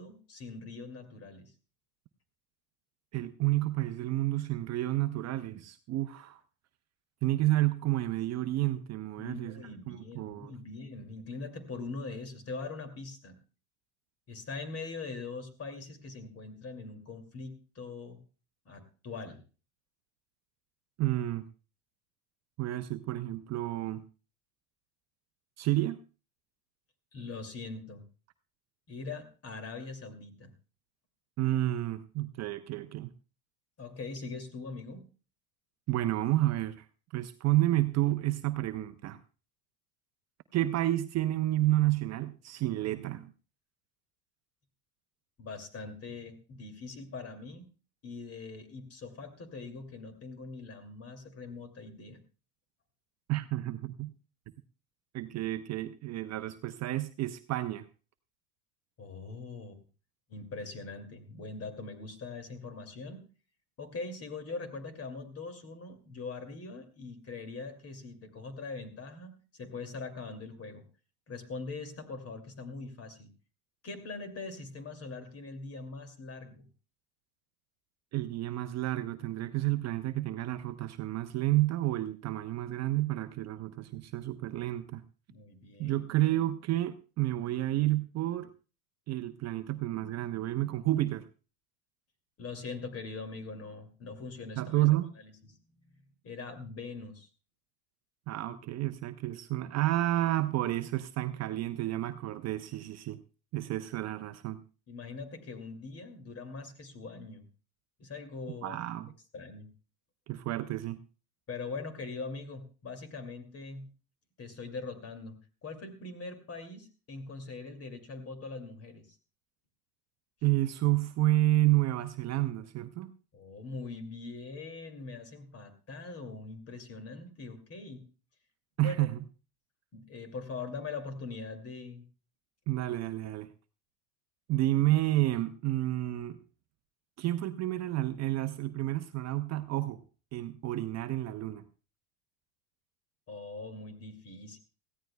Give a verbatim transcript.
sin ríos naturales? El único país del mundo sin ríos naturales. Uf, tiene que ser algo como de Medio Oriente. Me voy a arriesgar Muy como bien, muy por... bien. Inclínate por uno de esos. Te voy a dar una pista. Está en medio de dos países que se encuentran en un conflicto actual. mm, voy a decir, por ejemplo, Siria. Lo siento. Era Arabia Saudita. Mm, ok, ok, ok. Ok, sigues tú, amigo. Bueno, vamos a ver. Respóndeme tú esta pregunta. ¿Qué país tiene un himno nacional sin letra? Bastante difícil para mí y de ipso facto te digo que no tengo ni la más remota idea. Ok, ok. Eh, la respuesta es España. Oh, impresionante. Buen dato, me gusta esa información. Ok, sigo yo. Recuerda que vamos dos uno, yo arriba y creería que si te cojo otra de ventaja, se puede estar acabando el juego. Responde esta, por favor, que está muy fácil. ¿Qué planeta del sistema solar tiene el día más largo? El día más largo tendría que ser el planeta que tenga la rotación más lenta o el tamaño más grande para que la rotación sea súper lenta. Muy Yo bien. creo que me voy a ir por el planeta pues, más grande. Voy a irme con Júpiter. Lo siento, querido amigo, no, no funciona esta vez Saturno. el análisis. Era Venus. Ah, ok, o sea que es una... Ah, por eso es tan caliente, ya me acordé. Sí, sí, sí. Es eso la razón. Imagínate que un día dura más que su año. Es algo Wow, extraño. qué fuerte, sí. Pero bueno, querido amigo, básicamente te estoy derrotando. ¿Cuál fue el primer país en conceder el derecho al voto a las mujeres? Eso fue Nueva Zelanda, ¿cierto? Oh, muy bien, me has empatado. Impresionante, ok. Bueno, eh, por favor, dame la oportunidad de... Dale, dale, dale. Dime, mm, ¿quién fue el primer, ala- el, as- el primer astronauta, ojo, en orinar en la luna? Oh, muy difícil.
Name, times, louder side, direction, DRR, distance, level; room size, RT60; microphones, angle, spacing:
voice 1, 0.0-1.5 9.2-13.4 14.3-18.2 18.7-19.4 27.1-28.1 28.9-30.5 33.8-35.1 45.4-47.6 48.0-52.2 59.0-59.8 60.3-63.3 63.8-70.9 71.3-73.3 73.8-76.6 85.3-86.0 92.4-94.8 95.2-95.3 95.8-95.9 96.2-97.3 98.5-98.6 104.9-107.4 108.0-108.8 109.3-109.7 111.5-113.9 114.4-115.4 115.6-119.2 123.3-128.0 128.8-129.1 129.9-132.0 143.3-144.6, left 3 dB, 30° left, 8 dB, 2.5 m, -42 dB
voice 2, 3.1-6.4 7.2-10.5 21.0-21.4 22.6-24.0 25.6-26.0 31.4-33.1 35.9-36.8 37.1-39.2 40.5-43.3 53.3-54.1 55.1-57.8 78.1-85.0 85.8-88.5 89.1-91.2 94.6-95.1 98.3-103.2 103.5-104.6 108.6-109.1 110.3-111.0 120.4-123.1 128.8-129.2 132.7-133.5 134.5-136.4 137.2-140.0 140.3-141.6, right 16 dB, 35° right, 9 dB, 0.7 m, -30 dB
20.0 x 15.0 x 2.3 m, 0.35 s
hypercardioid pair, 100°, 45 cm